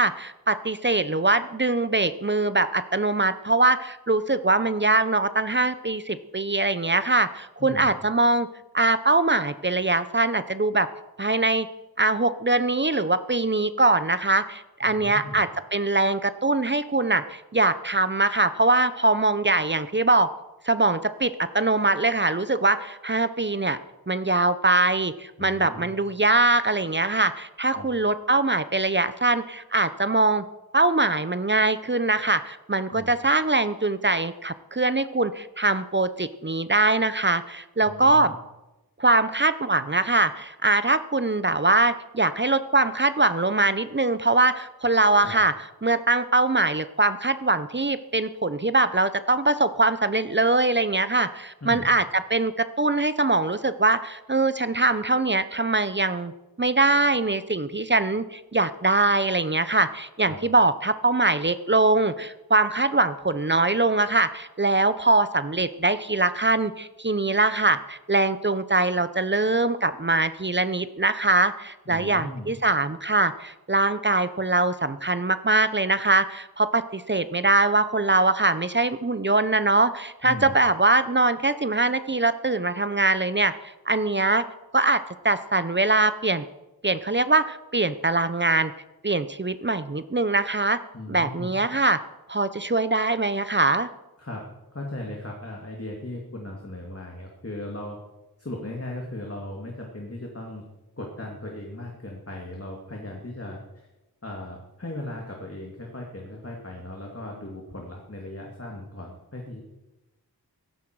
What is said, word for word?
ปฏิเสธหรือว่าดึงเบรกมือแบบอัตโนมัติเพราะว่ารู้สึกว่ามันยากเนาะตั้งห้าปีสิบปีอะไรอย่างเงี้ยค่ะคุณอาจจะมองอ่าเป้าหมายเป็นระยะสั้นอาจจะดูแบบภายในอ่าหกเดือนนี้หรือว่าปีนี้ก่อนนะคะอันเนี้ยอาจจะเป็นแรงกระตุ้นให้คุณน่ะอยากทำอะค่ะเพราะว่าพอมองใหญ่อย่างที่บอกสมองจะปิดอัตโนมัติเลยค่ะรู้สึกว่าห้าปีเนี่ยมันยาวไปมันแบบมันดูยากอะไรอย่างเงี้ยค่ะถ้าคุณลดเป้าหมายเป็นระยะสั้นอาจจะมองเป้าหมายมันง่ายขึ้นน่ะค่ะมันก็จะสร้างแรงจูงใจขับเคลื่อนให้คุณทำพรอเจกต์นี้ได้นะคะแล้วก็ความคาดหวังอะค่ะอ่าถ้าคุณแบบว่าอยากให้ลดความคาดหวังลงมานิดหนึ่งเพราะว่าคนเราอะค่ะเมื่อตั้งเป้าหมายหรือความคาดหวังที่เป็นผลที่แบบเราจะต้องประสบความสำเร็จเลยอะไรอย่างเงี้ยค่ะมันอาจจะเป็นกระตุ้นให้สมองรู้สึกว่าเออฉันทำเท่าเนี้ยทำไมยังไม่ได้ในสิ่งที่ฉันอยากได้อะไรอย่างเงี้ยค่ะอย่างที่บอกถ้าเป้าหมายเล็กลงความคาดหวังผลน้อยลงอะค่ะแล้วพอสำเร็จได้ทีละขั้นทีนี้ล่ะค่ะ แรงจูงใจเราจะเริ่มกลับมาทีละนิดนะคะอืแล้วอย่างที่มสามค่ะร่างกายคนเราสำคัญมากๆเลยนะคะเพราะปฏิเสธไม่ได้ว่าคนเราอะค่ะไม่ใช่หุ่นยนต์นะเนาะถ้าจะแบอืมบว่านอนแค่สิบห้านาทีแล้วตื่นมาทำงานเลยเนี่ยอันเนี้ยก็อาจจะจัดสรรเวลาเปลี่ยนเปลี่ยนเขาเรียกว่าเปลี่ยนตารางงานเปลี่ยนชีวิตใหม่นิดหนึ่งนะคะอืแบบม เนี้ยค่ะพอจะช่วยได้ไหมอะคะครับเข้าใจเลยครับอ่าไอเดียที่คุณนำเสนอมาอย่างเงี้ยคือเราสรุปง่ายๆก็คือเราไม่จำเป็นที่จะต้องกดดันตัวเองมากเกินไปเราพยายามที่จะอ่าให้เวลากับตัวเองค่อยๆเป็นค่อยๆไปเนาะแล้วก็ดูผลลัพธ์ในระยะสั้นก่อนค่อยที่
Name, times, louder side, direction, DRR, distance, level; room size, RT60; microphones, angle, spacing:
voice 1, 0.0-8.5 8.7-10.9 11.2-11.7 12.0-20.3 20.6-23.8 24.1-30.4 30.7-38.4 39.0-45.5 45.8-56.3 56.6-83.5 83.9-84.4 84.7-86.4 86.8-88.7 89.0-90.8 91.1-92.0 92.3-93.9, right 2 dB, 30° right, 13 dB, 0.7 m, -22 dB
voice 2, 14.8-15.4 25.4-25.9 27.7-27.9 32.9-33.1 37.8-38.3 45.2-45.3 51.6-51.9 60.3-60.4 71.9-72.5 80.2-80.5 90.9-91.5 94.2-94.4 94.7-98.0 98.4-100.6 101.0-103.6 104.2-109.6, left 1 dB, 40° left, -1 dB, 2.5 m, -37 dB
17.0 x 13.5 x 4.7 m, 1.0 s
wide cardioid pair, 45°, 38 cm